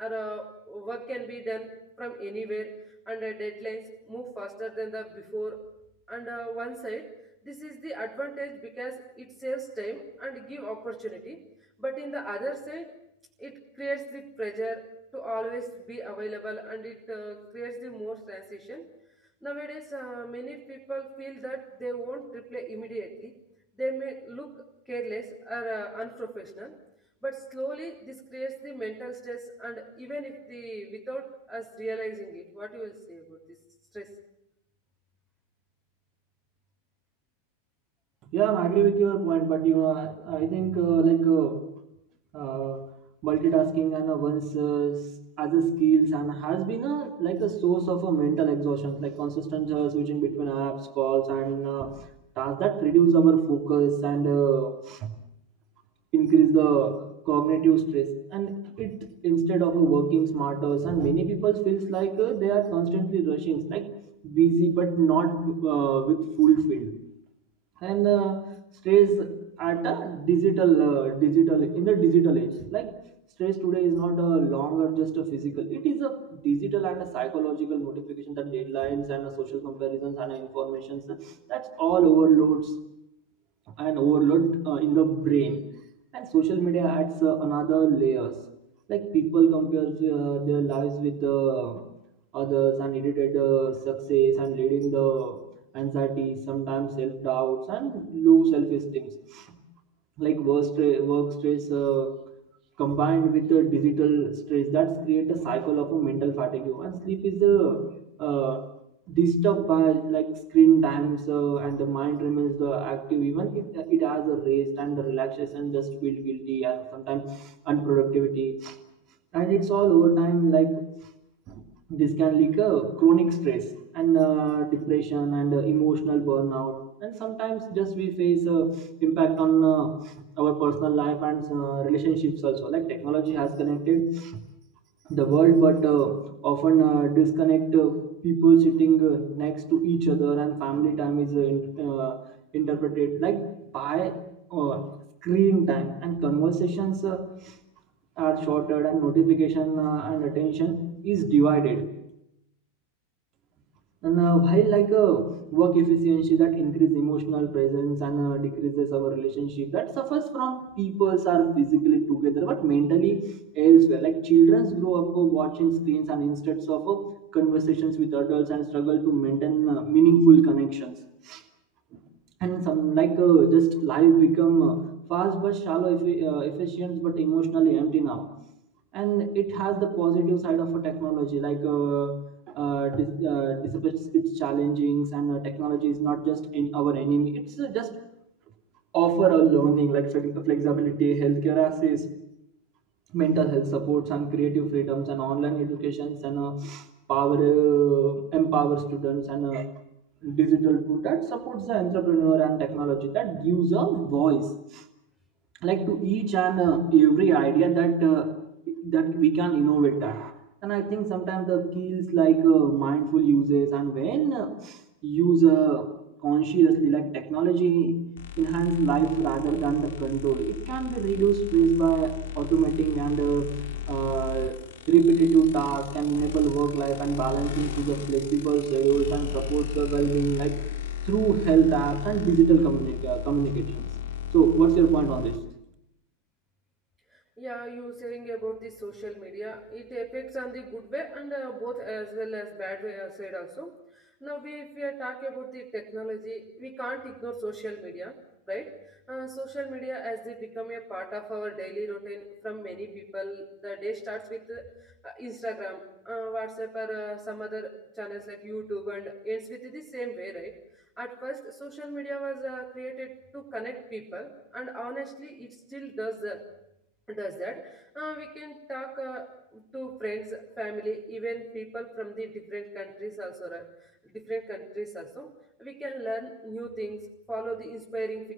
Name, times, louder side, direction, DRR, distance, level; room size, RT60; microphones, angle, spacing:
voice 1, 0.0-1.7 2.0-5.6 6.1-7.1 7.4-11.4 11.8-12.9 13.4-18.9 19.4-23.3 23.7-24.5 24.9-26.8 27.2-33.4 33.9-34.1 237.1-248.2 248.5-260.5 261.0-266.4 267.1-275.3 275.6-278.3, right 1 dB, ahead, -4 dB, 3.7 m, -37 dB
voice 2, 38.3-41.6 42.3-42.8 43.2-45.1 45.4-51.9 52.4-55.1 56.1-57.0 57.3-63.9 64.2-66.9 67.8-68.5 68.8-72.9 73.4-81.2 81.5-82.7 83.8-85.6 86.1-88.4 88.9-91.8 92.3-95.4 95.7-99.6 100.2-102.1 102.8-107.8 108.2-108.6 109.1-117.3 117.7-118.7 119.3-120.8 121.5-121.6 121.9-123.7 123.9-128.7 129.0-134.3 135.1-142.2 142.5-143.5 143.7-144.2 144.5-144.9 145.2-147.5 148.2-151.9 154.0-163.2 163.6-167.0 167.3-170.9 171.3-171.4 171.9-172.0 172.4-174.8 175.1-178.3 178.9-182.2 182.5-187.9 188.9-192.0 193.1-196.8 197.1-199.6 200.2-204.5 204.7-204.8 205.6-208.3 208.7-210.3 210.6-215.9 216.2-218.0 218.4-223.5 223.9-224.6 224.9-230.5 231.1-233.9 234.3-235.4, right 7 dB, 35° right, 4 dB, 2.9 m, -23 dB
sound 1, 218.2-235.4, left 10 dB, 60° left, 2.2 m, -34 dB
28.0 x 19.5 x 7.5 m, 0.81 s
figure-of-eight pair, 90°, 0 cm